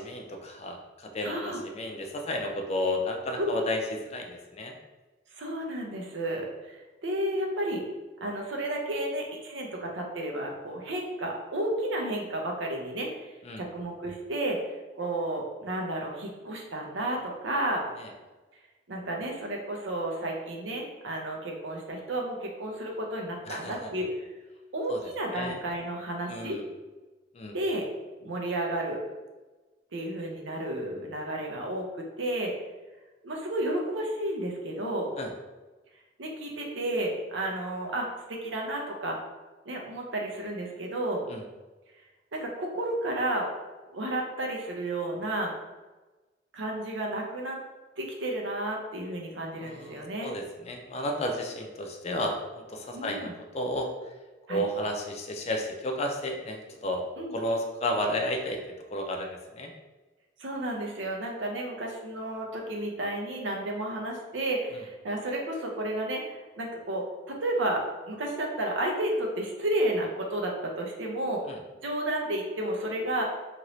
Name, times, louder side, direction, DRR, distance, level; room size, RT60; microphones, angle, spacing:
voice 1, 0.0-3.8 4.1-4.7 13.4-13.6 18.0-18.1 23.5-23.9 24.9-25.0 25.3-25.6 26.3-26.6 27.3-27.5 35.2-35.3 41.3-41.4 49.5-53.9 54.5-57.0 57.3-58.6 58.9-59.7 71.5-71.6, left 1 dB, 35° left, 2 dB, 0.4 m, -32 dB
voice 2, 1.2-1.6 3.4-3.6 5.3-7.8 8.2-14.6 15.0-17.8 18.9-24.1 24.7-26.6 27.5-27.9 28.2-29.0 29.9-32.5 33.2-35.1 36.2-39.2 39.7-41.2 42.3-43.5 43.9-45.5 46.5-47.6 48.0-50.3 52.9-53.3 54.5-54.6 57.2-57.3 60.4-71.4 71.8-73.2, right 1 dB, 85° right, 1 dB, 0.6 m, -32 dB
2.9 x 2.6 x 3.0 m, 1.2 s
head